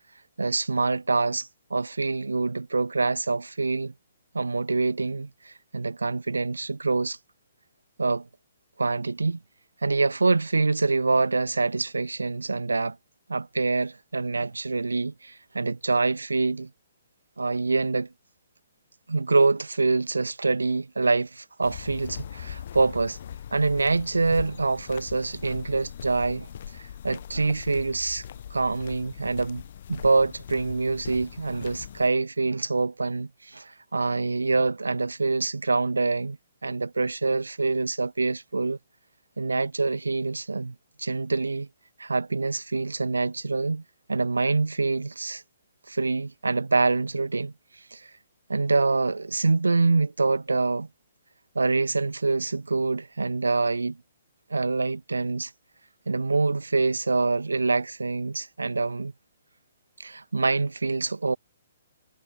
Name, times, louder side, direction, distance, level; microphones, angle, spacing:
voice 1, 0.4-3.9 4.3-7.2 8.0-8.3 8.8-9.4 9.8-13.0 13.3-16.7 17.4-18.1 19.1-23.2 23.5-28.2 28.5-29.6 29.9-36.4 36.6-38.8 39.4-41.7 42.0-43.8 44.1-45.4 45.9-47.5 47.9-48.1 48.5-50.9 51.5-54.0 54.5-55.5 56.1-59.1 60.0-61.4, right 3 dB, 70° right, 1.5 m, -25 dB
walking on the fall street, 21.6-32.1, left 9 dB, 50° left, 0.9 m, -41 dB
figure-of-eight pair, 125°, 0 cm